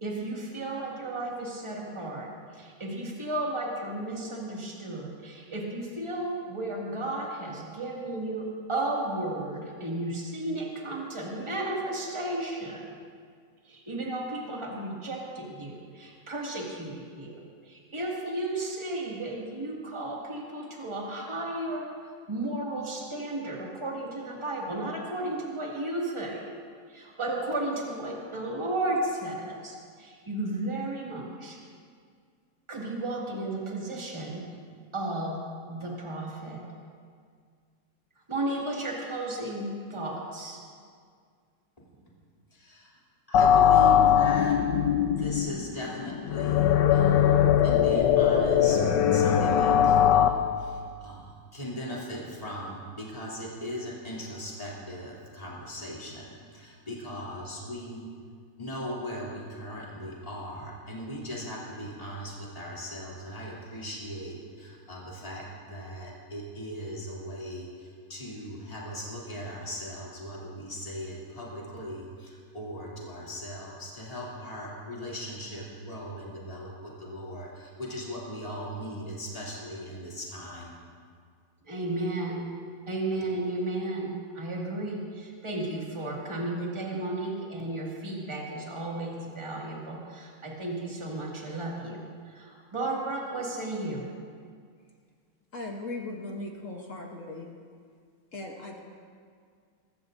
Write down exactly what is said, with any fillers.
if you feel like your life is set apart, if you feel like you're misunderstood, if you feel where God has given you a word and you've seen it come to manifestation, even though people have rejected you, persecuted you, if you see that you call people to a higher moral standard according to the Bible, not according to what you think, but according to what the Lord says, you very much could be walking in the position of the prophet. Monique, what's your closing thoughts? I believe that this is definitely, um, and being honest, something that people uh, can benefit from, because it is an introspective conversation, because we know where we currently are, and we just have to be honest with ourselves. And I appreciate uh, the fact that it is a way to have us look at ourselves, whether we say it publicly or to ourselves, to help our relationship grow and develop with the Lord, which is what we all need, especially in this time. Amen. Amen. Amen. I agree. Thank you for coming today, Monique, and your feedback is always valuable. I thank you so much. I love you. Barbara, what say you? I agree with Monique wholeheartedly, and I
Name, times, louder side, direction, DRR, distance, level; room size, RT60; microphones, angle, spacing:
voice 1, 0.0-13.0 13.7-17.4 17.7-21.9 22.3-26.4 26.9-31.6 32.7-34.4 34.9-35.4 35.7-36.6 38.3-40.6 81.6-82.5 82.9-94.1, right 2 dB, 15° right, -3 dB, 2.0 m, -33 dB
voice 2, 42.5-43.0 43.3-44.6 45.0-48.8 49.1-58.1 58.6-80.7, equal, 15° left, -6 dB, 2.9 m, -39 dB
sound 1, 43.3-50.3, left 9 dB, 65° left, 1.2 m, -21 dB
voice 3, 95.5-97.5 98.3-98.8, left 2 dB, 45° left, 1 dB, 1.1 m, -38 dB
22.5 x 15.0 x 2.6 m, 2.1 s
omnidirectional pair, 2.3 m